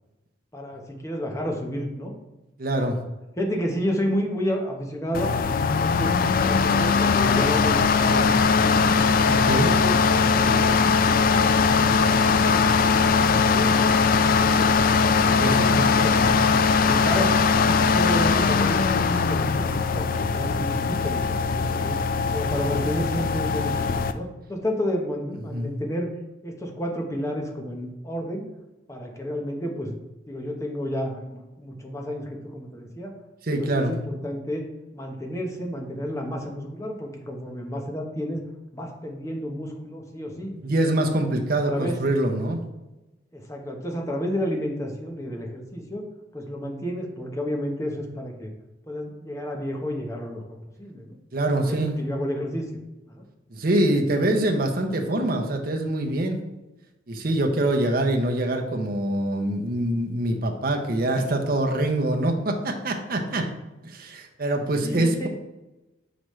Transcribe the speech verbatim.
para si quieres bajar o subir, ¿no? Claro. Fíjate que sí, yo soy muy, muy aficionado. Entonces trato de mantener estos cuatro pilares como en orden para que realmente, pues, digo, yo tengo ya mucho más años que tú, como te decía. Sí, claro. Es importante mantenerse, mantener la masa muscular, porque conforme más edad tienes, vas perdiendo músculo, sí o sí. Y es más complicado construirlo, ¿no? Exacto. Entonces, a través de la alimentación y del ejercicio, pues lo mantienes, porque obviamente eso es para que puedas llegar a viejo y llegar a lo mejor posible, ¿no? Claro, sí. Y yo hago el ejercicio. Ajá. Sí, te ves en bastante forma, o sea, te ves muy bien. Y sí, yo quiero llegar y no llegar como mi papá, que ya está todo rengo, ¿no? Pero pues es,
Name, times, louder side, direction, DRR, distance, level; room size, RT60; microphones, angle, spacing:
voice 1, 0.5-2.1 2.7-3.0 3.4-6.1 6.4-8.9 9.3-11.2 13.2-16.4 16.8-17.4 17.6-22.0 22.3-26.1 26.4-28.5 28.9-30.0 30.3-33.2 33.5-34.7 34.9-38.4 38.7-40.5 40.9-41.1 41.7-42.0 43.3-48.5 48.9-51.2 51.6-52.7 53.1-53.2 64.8-65.3, equal, 15° left, 1 dB, 0.9 m, -31 dB
voice 2, 2.6-3.0 9.3-9.7 12.0-12.2 15.4-15.8 25.5-25.7 33.5-34.0 40.6-42.6 51.3-52.0 53.5-56.4 57.1-63.5 63.8-65.3, right 1 dB, 50° right, 3 dB, 0.7 m, -24 dB
sound 1, 5.1-24.1, left 5 dB, 50° left, 0.3 m, -20 dB
6.0 x 5.0 x 3.2 m, 1.0 s
head